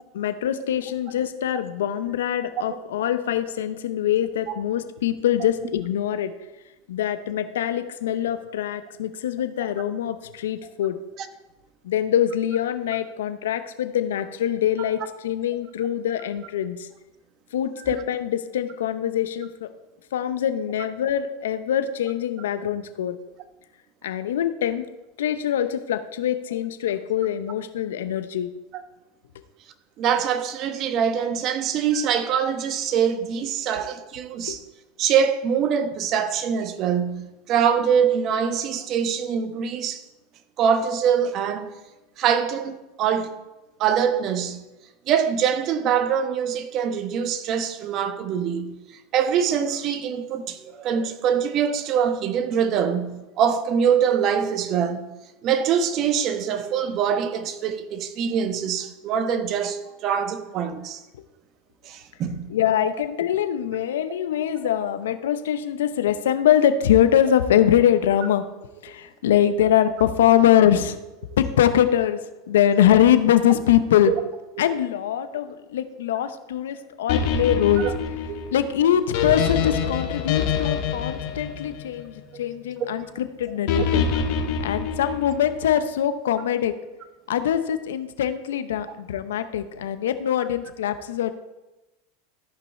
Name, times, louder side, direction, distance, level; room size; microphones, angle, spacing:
voice 1, 0.1-6.3 6.9-11.0 11.8-16.9 17.5-19.7 20.1-23.2 24.0-24.9 25.2-28.5 34.4-34.6 62.5-68.4 68.8-71.0 71.4-74.1 74.6-77.8 78.5-84.0 84.6-86.7 87.3-91.3, left 10 dB, 80° left, 0.7 m, -23 dB
voice 2, 30.0-34.6 35.0-40.0 40.6-41.7 42.2-43.4 43.8-44.6 45.1-48.8 49.1-55.1 55.4-61.0 61.8-62.5 74.1-74.2 77.8-77.9 78.3-78.4, right 7 dB, 45° right, 1.0 m, -24 dB
sound 1, 77.1-82.4 83.7-85.6, left 6 dB, 65° left, 1.4 m, -26 dB
14.0 x 5.4 x 4.2 m
hypercardioid pair, 95°, 0 cm